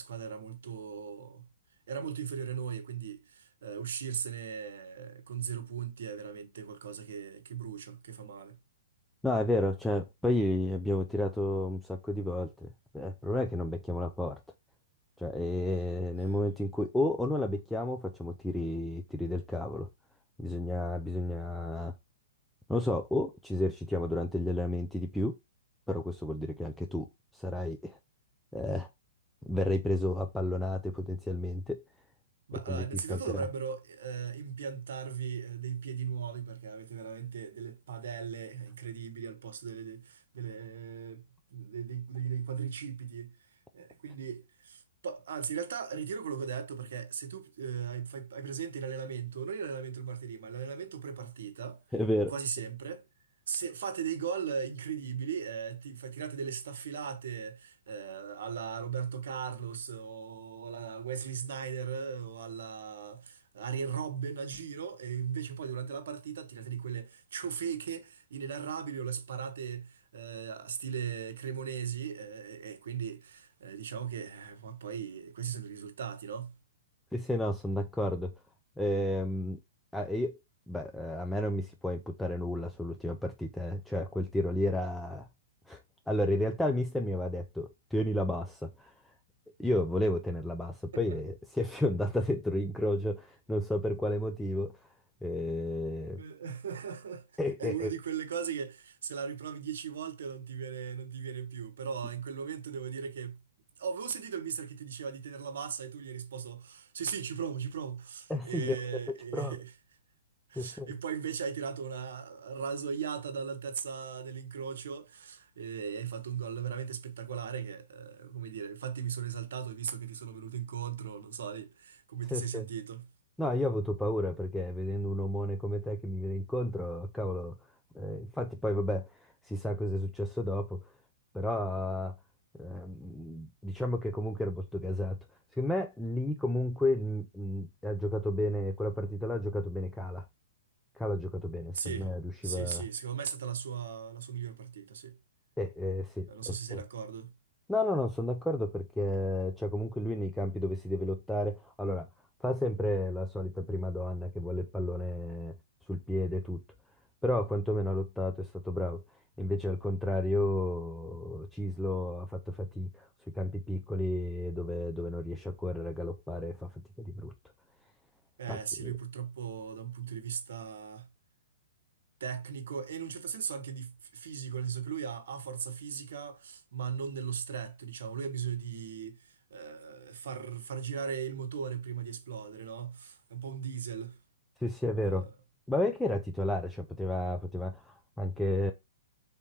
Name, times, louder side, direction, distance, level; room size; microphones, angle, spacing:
voice 1, 0.0-1.5 1.9-8.6 16.2-16.4 32.5-41.2 41.5-43.3 43.7-51.8 52.3-53.0 53.5-76.6 90.9-91.2 96.2-97.3 97.6-103.4 103.8-109.7 110.5-123.1 141.7-142.1 142.4-145.2 146.3-147.3 168.4-171.1 172.2-184.2 185.0-185.3, right 7 dB, 70° right, 0.8 m, -38 dB
voice 2, 9.2-14.4 15.2-19.9 20.4-21.9 22.7-25.4 25.9-27.1 27.3-28.0 28.5-28.9 29.5-31.8 32.7-33.4 51.9-52.3 77.1-78.3 78.8-79.6 79.9-80.3 80.7-85.3 85.7-85.8 86.1-88.9 89.6-94.8 95.2-96.2 97.4-97.9 108.3-108.8 109.3-109.6 110.6-110.9 122.3-122.6 123.4-127.5 127.9-130.8 131.3-132.2 132.5-135.2 135.5-140.3 141.0-142.8 145.6-146.8 147.7-152.1 152.4-155.5 155.9-156.6 157.2-159.0 159.4-163.1 163.3-167.3 168.5-168.9 184.6-185.3 185.7-188.7, left 1 dB, 5° left, 0.3 m, -32 dB
3.5 x 2.9 x 4.4 m
hypercardioid pair, 135°, 0 cm